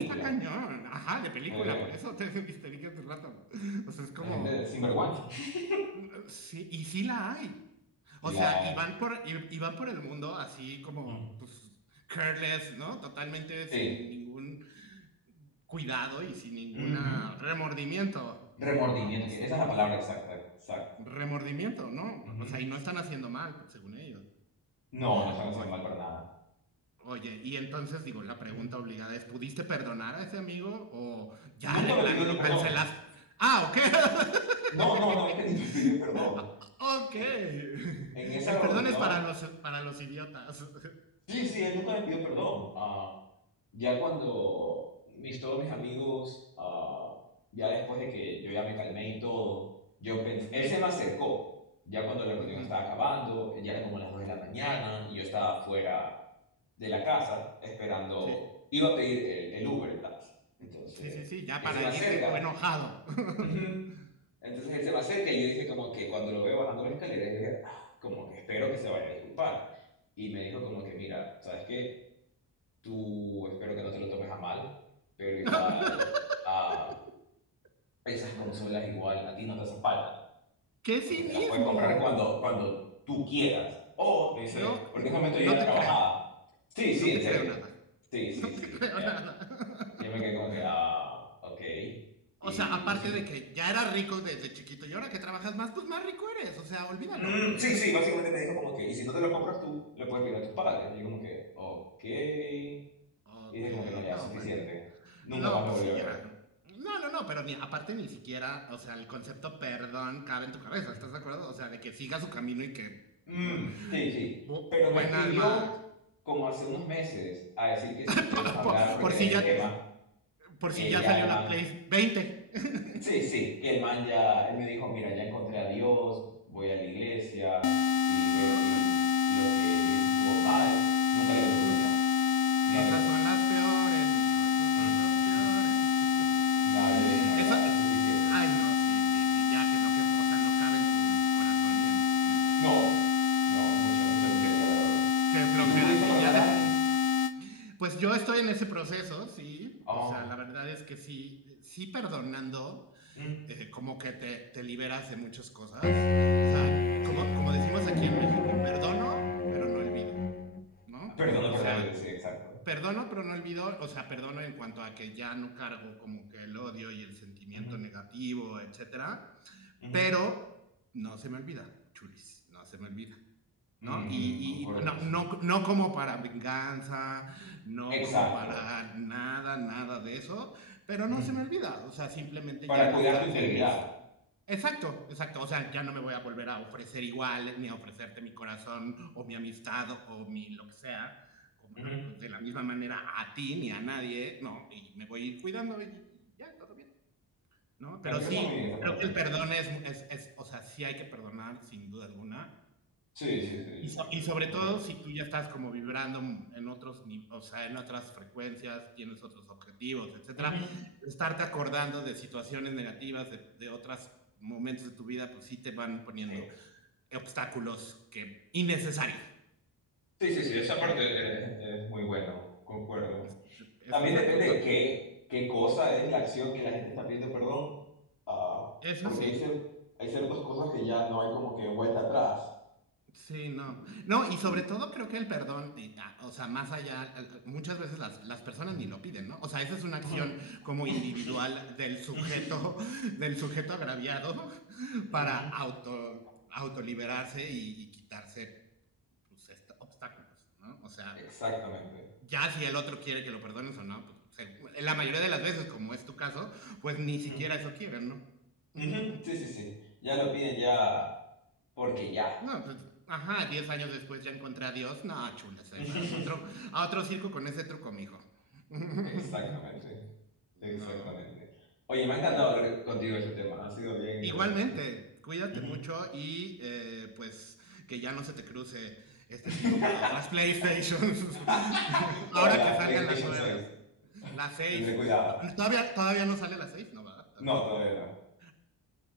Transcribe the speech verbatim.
está cañón. Ajá, de película, por eso te, te dije hace rato. O sea, es como... De sinvergüenza. Sí, y sí la hay. O yeah. sea, y van, por, y, y van por el mundo así como, pues, careless, ¿no? Totalmente sí. sin ningún cuidado y sin ningún mm-hmm. remordimiento. Remordimiento, esa es la palabra exacta. exacta. Remordimiento, ¿no? Mm-hmm. O sea, y no están haciendo mal, según ellos. No, no están haciendo mal para nada. Oye, y entonces, digo, la pregunta obligada es, ¿pudiste perdonar a ese amigo o ya no, de plano lo cancelaste? Ah, ok. No, no, no, es que ni pide perdón. Ok. En esa el perdón es para los, para los idiotas. Sí, sí, él nunca me pidió perdón. Uh, ya cuando mis, todos mis amigos, uh, ya después de que yo ya me calmé y todo, yo pensé, él se me acercó, ya cuando la reunión estaba acabando, ya era como las dos de la mañana, y yo estaba fuera de la casa esperando, sí. iba a pedir el, el Uber, el taxi. Entonces, sí, sí, sí, ya para ir enojado. Entonces él se me acerca y yo dije como que cuando lo veo bajando la escalera, dije, ah, como que espero que se vaya a disculpar. Y me dijo como que, mira, ¿sabes qué? Tú espero que no te lo tomes a mal, pero igual, a esas consolas igual a ti no te hacen falta. ¿Qué cinismo? Las puedes comprar cuando, cuando tú quieras. O, dice, no, porque en ese momento yo no era trabajada. Sí, sí, no en serio. Nada. Sí, sí, no sí. Creo ya. Nada. Yo me quedé como que, ah, ok. O y, sea, aparte sí. de que ya eras rico desde chiquito y ahora que trabajas más, pues más rico eres. O sea, olvídalo. Mm, sí, sí, básicamente me dijo como que, y si no te lo compras tú, le puedes pedir a tus padres. Y yo como que, ok. okay. Y dije como que no, ya es no, suficiente. Nunca no, más lo volví a ver. No, no, no, pero ni, aparte ni siquiera, o sea, el concepto perdón cabe en tu cabeza, ¿estás de acuerdo? O sea, de que siga su camino y que... Mm, sí, sí. Pero me escribió como hace unos meses a decir que si por, hablar por si ya, tema, por si ya salió la Play veinte. Sí, sí, que el man ya, él me dijo, mira, ya encontré a Dios, voy a la iglesia y veo lo que estuvo mal, nunca le gustó mucho. Esas son las peores, esas son las peores. Esa, ay, no, sí, sí, sí, ya que no, que, o sea, no cabe en tu corazón ni en tu mente. No, no, mucho, mucho, que flojera. Pues yo estoy en ese proceso, sí. Oh. O sea, la verdad es que sí, sí perdonando, mm. eh, como que te, te liberas de muchas cosas. O sea, como, como decimos aquí en México, perdono, pero no olvido, ¿no? Perdono, o sea, sí, exacto. Perdono, pero no olvido, o sea, perdono en cuanto a que ya no cargo como que el odio y el sentimiento mm. negativo, etcétera. Mm. Pero no se me olvida, chulis, no se me olvida. ¿No? Mm, y y no, no, no como para venganza, no exacto. como para nada, nada de eso, pero no mm. se me olvida, o sea, simplemente... Para ya cuidar tu integridad. Exacto, exacto, o sea, ya no me voy a volver a ofrecer igual, ni a ofrecerte mi corazón, o mi amistad, o mi lo que sea, como, mm. de la misma manera a ti, ni a nadie, no, y me voy a ir cuidando y ya, todo bien. ¿No? Pero, pero sí, creo que el perdón es, es, es, o sea, sí hay que perdonar, sin duda alguna. Sí, sí, sí. Y, so, y sobre todo si tú ya estás como vibrando en otros, o sea, en otras frecuencias, tienes otros objetivos, etcétera, uh-huh. estarte acordando de situaciones negativas, de, de otros momentos de tu vida, pues sí te van poniendo sí. obstáculos que innecesarios. Sí, sí, sí, esa parte es, es muy bueno, concuerdo. Es, es También depende de qué, qué cosa es la acción que la gente está pidiendo perdón. Uh, Eso sí. Hay, hay ciertas cosas que ya no hay como que vuelta atrás. Sí, no. No, y sobre todo creo que el perdón, o sea, más allá, muchas veces las, las personas ni lo piden, ¿no? O sea, esa es una acción como individual del sujeto, del sujeto agraviado para auto, autoliberarse y, y quitarse pues, estos obstáculos, ¿no? O sea, exactamente. Ya si el otro quiere que lo perdones o no, pues, en la mayoría de las veces, como es tu caso, pues ni siquiera eso quieren, ¿no? Sí, sí, sí. Ya lo piden ya porque ya. No, pues, ajá, diez años después ya encontré a Dios. No, chula, a otro, a otro circo con ese truco, mijo. Exactamente, exactamente. Oye, me ha encantado hablar contigo de este tema, ha sido bien. Igualmente, cuídate uh-huh. mucho y eh, pues que ya no se te cruce este tipo de las PlayStations. Ahora que salgan las nuevas. Las seis. ¿Todavía, ¿Todavía no sale la seis? No, ¿verdad? No, todavía no.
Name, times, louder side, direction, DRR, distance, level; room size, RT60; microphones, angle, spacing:
voice 1, 0.2-4.5 5.9-7.6 8.1-11.7 12.1-15.1 15.4-18.4 19.0-19.1 21.0-24.2 25.1-25.7 27.0-34.9 35.6-36.3 36.8-40.9 41.4-41.6 50.4-50.7 52.4-52.7 58.2-58.4 60.6-60.7 60.9-63.5 63.9-64.0 75.4-76.5 78.2-78.8 80.8-82.0 84.5-85.0 85.4-86.0 86.9-87.6 88.3-90.1 90.5-90.7 92.4-97.4 97.6-97.9 103.3-104.5 105.0-106.3 106.6-112.9 113.4-114.0 114.3-115.7 118.1-119.6 120.4-123.1 128.3-128.9 131.5-131.9 132.7-136.6 136.9-137.7 138.2-142.6 144.4-144.5 145.3-146.4 147.3-149.7 150.1-159.2 159.5-160.1 160.9-161.1 161.6-161.8 162.7-169.2 169.4-170.5 170.9-171.7 171.9-173.1 173.8-183.6 184.5-191.8 192.0-196.0 196.4-196.8 197.8-198.5 198.8-202.5 203.3-209.1 209.8-214.1 214.4-216.8 217.1-219.3 223.8-224.5 228.8-229.3 233.1-246.2 246.5-248.5 250.0-250.1 250.6-251.2 252.3-254.0 254.3-258.2 258.9-259.2 262.4-268.2 268.5-269.6 270.6-271.2 272.3-272.4 274.2-279.5 279.9-283.6 284.1-284.9 285.4-287.5 288.4-288.5, right 3 dB, 40° right, 6 dB, 1.8 m, -36 dB
voice 2, 1.5-1.9 4.2-5.8 8.2-8.7 11.1-11.2 13.7-13.9 16.7-17.2 18.6-20.4 20.7-20.8 22.3-22.5 24.9-26.2 28.5-28.6 31.6-32.7 34.7-36.4 37.2-37.3 38.1-39.2 41.3-43.1 43.7-44.8 45.1-47.1 47.5-49.6 50.0-51.4 51.9-56.1 56.8-58.4 58.7-60.1 60.6-61.2 61.6-62.3 63.4-63.7 64.4-69.6 70.2-71.9 72.8-74.6 75.2-76.0 76.5-76.9 78.0-80.1 81.3-82.7 83.1-86.1 86.7-87.5 88.1-89.1 90.0-91.9 92.4-93.1 97.1-101.8 102.0-102.8 103.5-104.8 105.2-106.1 113.3-114.3 114.7-115.6 116.2-119.7 120.7-121.5 123.0-126.2 126.5-127.7 128.1-128.9 129.2-130.8 131.1-131.9 132.6-133.0 134.7-135.5 136.6-137.7 138.0-138.2 142.6-142.9 143.5-145.0 145.6-146.7 149.9-150.2 153.2-153.4 156.5-156.7 157.1-157.2 161.2-162.3 167.5-167.7 169.8-170.0 173.8-175.0 177.9-178.6 181.1-181.3 182.7-183.8 191.8-192.0 198.0-198.9 203.1-203.9 204.5-204.7 210.4-210.6 216.3-216.4 220.2-223.2 223.5-223.6 223.9-224.9 225.3-227.7 228.3-228.6 229.0-229.5 230.0-232.5 233.6-233.8 234.4-234.5 240.0-240.2 240.9-241.4 242.1-242.5 245.1-245.5 251.1-252.0 257.2-257.4 258.7-259.6 260.0-261.1 261.8-262.4 265.7-266.3 269.0-270.0 270.6-271.3 271.9-274.4 275.5-275.8 279.4-280.1 280.6-280.7 281.5-283.5 284.2-284.4 284.7-285.3 287.4-288.1, left 1 dB, 75° left, -6 dB, 3.4 m, -31 dB
sound 1, 127.6-147.3, left 7 dB, 60° left, 0.7 m, -27 dB
Bowed string instrument, 155.8-160.6, left 3 dB, 20° left, 1.0 m, -28 dB
11.0 x 8.8 x 7.6 m, 0.77 s
cardioid pair, 65°, 41 cm